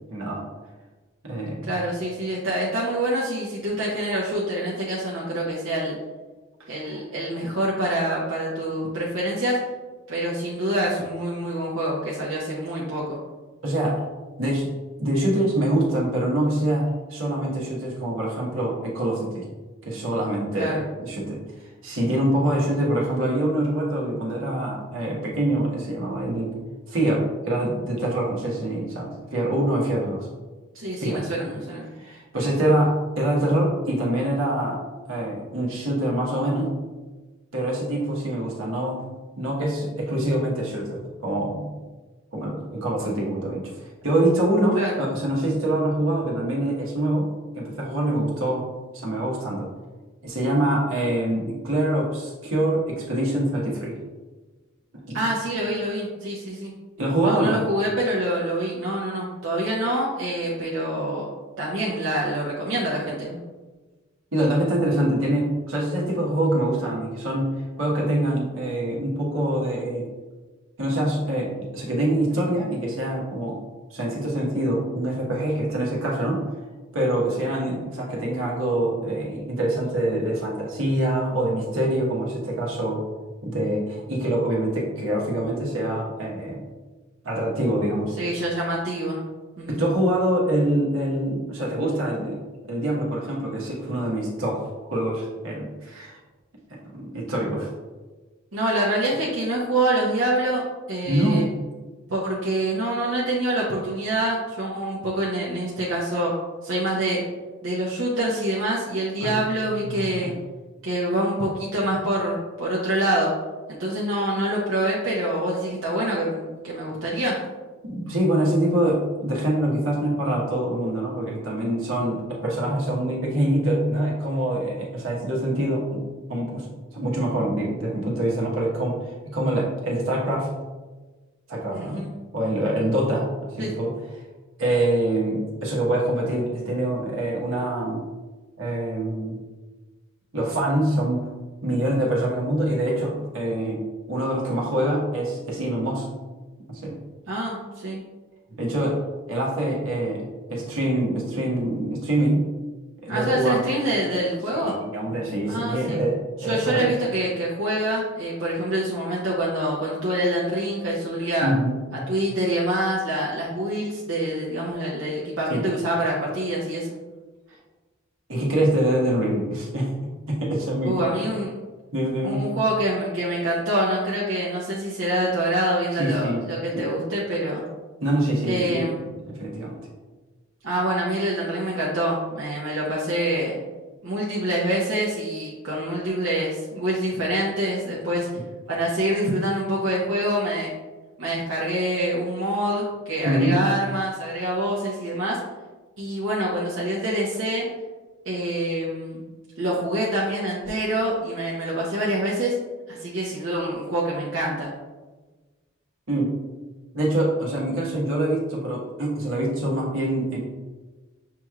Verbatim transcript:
No. Eh, Claro, sí, sí, está, está muy bueno si, si te gusta el género shooter. En este caso no creo que sea el, el, el mejor para, para tus preferencias, pero sin duda es un muy, muy buen juego que salió hace muy poco. o sea, de, de shooters me gustan, pero no que sea solamente shooters como por ejemplo el Call of Duty, que es Claro. solamente shooter. Si tiene un poco de shooter, por ejemplo, yo no recuerdo que cuando era eh, pequeño, que se llamaba el Fear, que era de terror, no sé si sabes. Fear uno y Fear dos. Sí, sí, me Fear. suena, me suena. Pues este era, era de terror y también era eh, un shooter más o menos, pero ese tipo sí me gusta, no, no que es exclusivamente shooter, como, como el Call of Duty, como te he dicho. Yo he visto uno, Claro. o sea, no sé si te lo habrás jugado, que también es nuevo, que empecé a jugar y me gustó, o sea, me va gustando. Se llama eh, Clear Obscure Expedition treinta y tres. Ah, sí, lo vi, lo vi. Sí, sí, sí. ¿Lo has jugado? No, no lo jugué, pero lo, lo vi. No, no, no. Todavía no, eh, pero también la, lo recomiendo a la gente. Y lo también está interesante, tiene, o sea, es ese tipo de juegos que me gustan a mí, que son juegos que tengan eh, un poco de, que no seas, eh, o sea, que tengan historia y que sean como, o sea, en cierto sentido, un R P G, que está en ese caso, ¿no? Pero que sean, o sea, que tenga algo eh, interesante de, de fantasía o de misterio, como es este caso, de, y que lo, obviamente que gráficamente sea eh, atractivo, digamos. Sí, ya llamativo. ¿Tú has jugado el, el, o sea, te gusta el, el Diablo, por ejemplo, que es uno de mis top juegos eh, eh, históricos? No, la realidad es que no he jugado a los Diablos eh, No. porque no, no, no he tenido la oportunidad. Yo un poco en, en este caso soy más de, de los shooters y demás, y el Ajá. Diablo vi que, que va un poquito más por, por otro lado. Entonces no, no lo probé, pero vos decís que está bueno, que, que me gustaría. Sí, bueno, ese tipo de, de género quizás no es para todo el mundo, ¿no? Porque también son, los personajes son muy pequeñitos, ¿no? Es como, eh, o sea, en cierto sentido, como, pues, o sea, mucho mejor de- desde mi punto de vista, ¿no? Pero es como, es como el, el StarCraft, StarCraft, Ujú. ¿no? O el, el Dota, así Sí, tipo. Eh, eso que puedes competir, tiene eh, una... eh, los fans son millones de personas en el mundo y de hecho eh, uno de los que más juega es, es Elon Musk. Así. ah, sí. De hecho, él hace eh, stream, stream, streaming. de ¿Haces el jugar. stream de- del juego? Sí, hombre, sí, sí. Ah, sí. eh, Yo, eh, yo lo he visto que, que juega, eh, por ejemplo, en su momento cuando, cuando estuve en Elden Ring, que subía Ujú. a Twitter y demás la- las builds de, de, digamos, el, el equipamiento que Sí. usaba para las partidas y eso. ¿Y qué crees de Elden Ring? Eso es muy Uh, a mí un, Dime, un, un dime. juego que, que me encantó, ¿no? Creo que, no sé si será de tu agrado viendo Sí, lo, sí. lo que te guste, pero... No, no, sí, sí, sí, eh, definitivamente. Ah, bueno, a mí el Elden Ring me encantó. Me, me lo pasé múltiples veces y con múltiples builds diferentes. Después, para seguir disfrutando un poco del juego, me, me descargué un mod que agrega Ujú. armas, agrega voces y demás. Y bueno, cuando salió el D L C, eh, lo jugué también entero y me, me lo pasé varias veces. Así que sin duda un juego que me encanta. Mm. De hecho, o sea, en mi caso yo lo he visto, pero se lo he visto más bien en,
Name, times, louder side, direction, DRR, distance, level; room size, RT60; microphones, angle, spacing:
voice 1, 0.1-0.4 1.2-1.7 6.7-7.0 13.6-14.0 14.4-14.7 15.0-19.5 19.8-21.4 21.8-26.5 26.9-30.3 31.0-31.2 32.0-34.8 35.1-36.8 37.5-39.0 39.4-41.8 42.3-43.6 44.0-48.6 48.9-49.7 50.2-53.9 54.9-55.2 57.0-57.6 64.3-70.1 70.8-73.6 73.9-76.4 76.9-83.0 83.4-86.6 87.2-88.1 89.7-92.4 92.7-94.6 94.8-96.2 96.7-97.7 101.0-101.5 109.2-110.3 117.8-126.0 126.3-129.0 129.2-130.5 131.5-132.1 132.3-133.9 134.6-138.0 138.6-139.4 140.3-141.2 141.6-146.1 146.7-147.0 148.6-149.0 149.3-152.5 153.0-153.7 154.5-156.9 161.4-161.8 165.5-165.6 168.3-169.9 170.3-170.9 171.9-172.4 176.0-176.4 176.7-176.9 178.0-178.9 179.3-179.8 193.2-193.6 206.1-206.3 206.9-210.4, right 1 dB, 90° right, -4 dB, 1.2 m, -25 dB
voice 2, 1.6-6.0 6.7-9.6 10.1-13.2 20.6-20.8 30.7-31.9 44.7-45.0 55.1-56.7 57.2-61.3 61.6-63.4 88.2-89.2 89.6-89.8 98.5-101.4 102.1-106.3 106.6-107.2 107.6-110.3 110.8-113.3 113.7-117.4 131.7-132.1 133.6-133.7 147.3-148.0 153.1-154.7 155.5-156.0 156.4-161.5 161.9-166.9 170.8-171.5 172.2-177.6 178.5-179.0 180.6-183.6 184.0-188.3 188.7-190.7 191.2-195.4 196.0-197.7 198.3-199.2 199.6-202.5 202.9-204.7, right 1 dB, 75° right, -5 dB, 0.8 m, -26 dB
6.8 x 3.0 x 2.4 m, 1.3 s
head